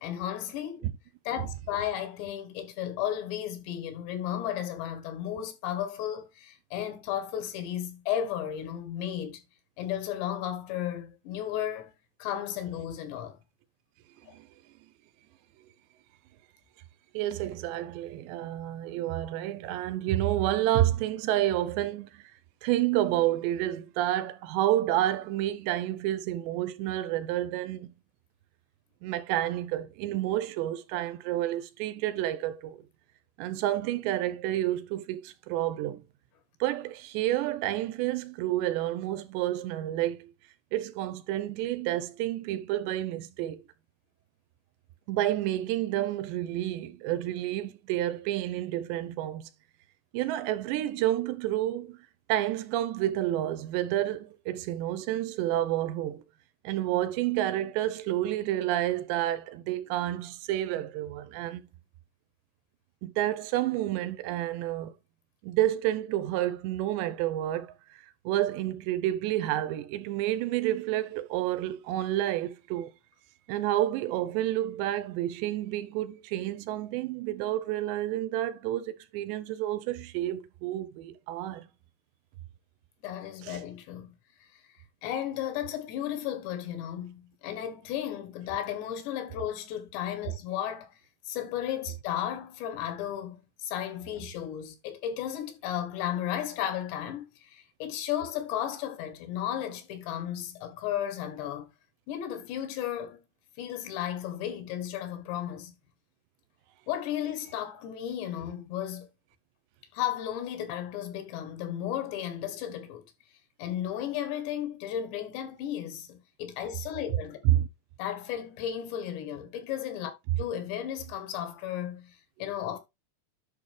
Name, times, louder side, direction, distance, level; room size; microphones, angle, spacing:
voice 1, 0.0-0.8 1.3-9.4 9.8-11.9 12.2-13.4 14.3-14.4 83.0-84.2 84.5-84.6 85.0-90.9 91.3-101.7 102.1-103.2 103.6-105.7 106.9-109.1 109.9-113.1 113.6-117.4 118.0-120.1 120.4-122.8, left 10 dB, 85° left, 3.7 m, -34 dB
voice 2, 17.1-22.3 22.6-27.9 29.0-32.8 33.4-36.0 36.6-40.3 40.7-43.6 45.1-49.5 50.1-52.0 52.3-56.2 56.6-61.6 63.0-64.9 65.4-72.9 73.5-81.7 83.4-83.6 117.4-117.7, right 13 dB, 90° right, 3.1 m, -29 dB
10.5 x 4.9 x 3.4 m
omnidirectional pair, 4.9 m